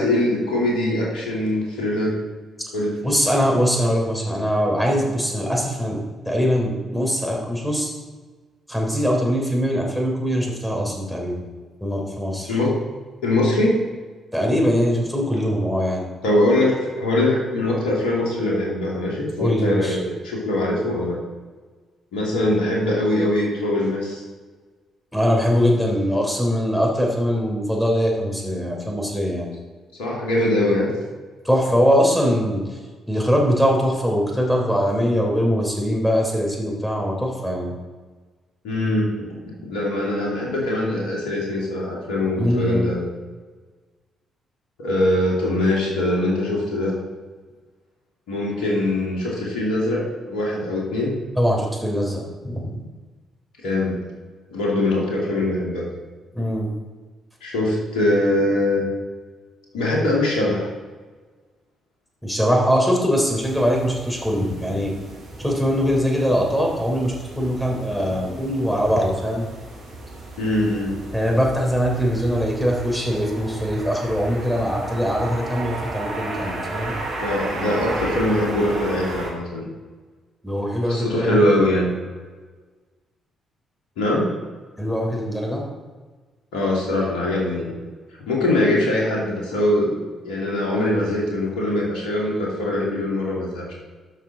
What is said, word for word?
الكوميدي اكشن ثريلر قول. بص انا بص انا بص انا عايز بص للاسف انا تقريبا نص مش نص خمسين او ثمانين في المية من افلام الكوميدي انا شفتها اصلا تقريبا في م- في مصر. الم... المصري. تقريبا يعني شفتهم كلهم اه يعني. طب اقول لك هقول لك من اكتر افلام المصري اللي بحبها ماشي قول لي وانت يا باشا. شوف لو عارفها ولا لا. مثلا بحب قوي قوي تراب الماس. انا بحبه جدا اصلا من اكتر الافلام المفضله ليا كمصريه افلام مصريه يعني. صح جامد قوي ها. تحفه هو اصلا الاخراج بتاعه تحفه والكتابه بتاعته عالميه وغير ممثلين بقى آسر ياسين وبتاع هو تحفه يعني. امم لا ما انا بحب كمان اسر ياسين الصراحه افلامه بتبقى جامده قوي. امم أه طب ماشي ده اللي انت شفته ده. ممكن شفت الفيل الازرق واحد او اتنين. طبعا شفت فيلم الازرق. جامد برضو من اكتر الافلام اللي بحبها. امم شفت أه بحب قوي الشبح. الشبح اه شفته بس مش هكدب عليك ما شفتوش كله يعني. شفت منه كده زي كده لقطات عمري ما شفت كله كان آه كله على بعضه فاهم. امم يعني بفتح زمان التلفزيون الاقي كده في وشي اللي في نصه اللي في اخره عمري كده ما قعدت لي قعده كده كامله في كام كله كامل فاهم. اه لا اكتر فيلم بحبه له الحقيقة عامة. ده هو حلو قوي قصته للدرجه. حلوة أوي يعني. نعم. حلو قوي كده للدرجه. اه الصراحة عجبني. ممكن ما يعجبش أي حد بس هو يعني أنا عمري ما زهقت منه كل ما يبقى شغال ممكن أتفرج عليه مليون مرة ما أزهقش.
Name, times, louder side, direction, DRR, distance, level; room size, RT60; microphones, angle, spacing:
voice 1, 0.0-2.1 2.7-3.0 12.5-12.8 13.2-13.8 16.2-21.2 22.1-24.2 30.0-30.9 38.6-39.1 39.7-43.1 44.8-47.0 48.3-51.2 53.6-54.0 54.5-55.9 57.4-58.9 59.7-60.7 68.1-68.2 70.4-71.0 77.2-79.7 80.8-81.9 84.0-84.3 86.5-87.8 88.2-93.7, left 1 dB, 75° left, -3 dB, 2.5 m, -22 dB
voice 2, 3.0-6.0 6.2-7.9 8.7-11.4 11.8-12.5 14.3-16.1 19.4-20.0 25.1-29.5 31.4-32.6 33.1-37.8 42.4-42.9 51.4-52.8 56.3-56.7 62.2-64.9 65.4-69.5 71.1-76.9 80.4-81.5 84.8-85.7, equal, 5° left, 0 dB, 3.4 m, -22 dB
sound 1, 63.4-79.3, right 2 dB, 65° right, 3.0 m, -34 dB
13.0 x 5.9 x 4.1 m, 1.4 s
hypercardioid pair, 45°, 0 cm